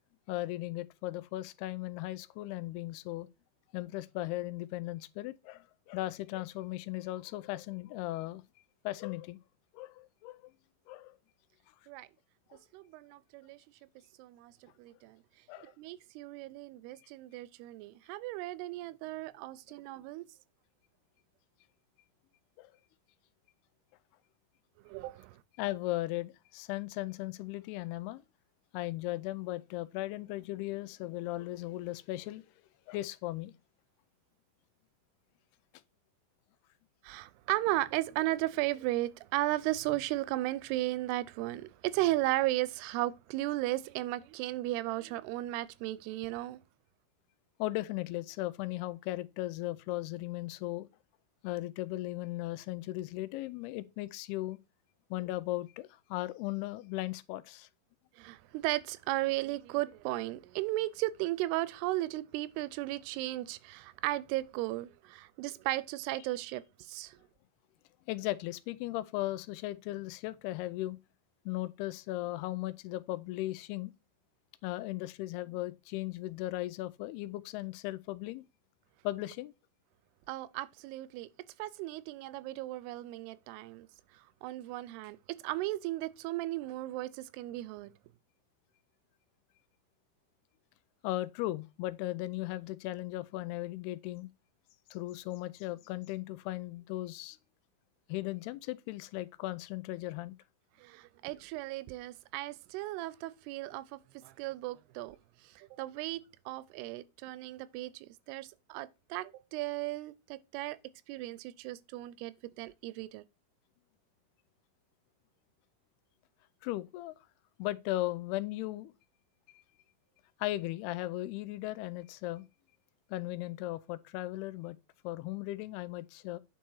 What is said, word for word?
uh, reading it for the first time in high school and being so impressed by her independent spirit. Darcy transformation is also fascin- uh, fascinating. Right. The slow burn of the relationship is so masterfully done. It makes you really invest in their journey. Have you read any other Austen novels? I've uh, read Sense and Sensibility and Emma. I enjoyed them, but uh, Pride and Prejudice uh, will always hold a special place for me. Amma is another favorite. I love the social commentary in that one. It's a hilarious how clueless Emma can be about her own matchmaking, you know. Oh, definitely. It's uh, funny how characters' uh, flaws remain so uh, relatable even uh, centuries later. It, ma- it makes you wonder about our own uh, blind spots. That's a really good point. It makes you think about how little people truly change at their core, despite societal shifts. Exactly. Speaking of uh, societal shift, uh, have you noticed uh, how much the publishing uh, industries have uh, changed with the rise of uh, ebooks and self-publishing? Publishing. Oh, absolutely. It's fascinating and a bit overwhelming at times. On one hand, it's amazing that so many more voices can be heard. Uh, true, but uh, then you have the challenge of uh, navigating through so much uh, content to find those hidden gems. It feels like constant treasure hunt. It really does. I still love the feel of a physical book though. The weight of it, turning the pages. There's a tactile tactile experience you just don't get with an e-reader. True, uh, but uh, when you, I agree. I have a e-reader and it's uh, convenient uh, for traveler, but for home reading, I much uh,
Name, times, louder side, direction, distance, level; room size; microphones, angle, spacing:
voice 1, 0.3-3.3 3.7-8.4 8.8-9.4 9.7-10.5 10.9-11.2 12.5-12.6 15.5-15.7 22.6-22.7 25.6-28.2 28.7-32.4 32.9-33.5 47.6-50.9 51.4-54.6 55.1-57.7 68.1-71.0 71.5-73.9 74.6-78.4 79.0-79.5 91.0-94.3 94.9-97.4 98.1-100.4 116.6-117.1 117.6-118.9 119.5-119.6 120.4-122.5 123.1-124.8 125.0-126.4, left 17 dB, 85° left, 2.6 m, -37 dB
voice 2, 12.7-13.6 14.2-15.2 15.6-20.3 24.9-25.4 37.0-46.6 58.2-67.2 80.3-81.3 81.6-83.9 84.4-87.9 100.8-105.2 105.6-110.8 111.1-113.2, right 17 dB, 90° right, 2.6 m, -35 dB
9.4 x 4.4 x 4.6 m
omnidirectional pair, 4.6 m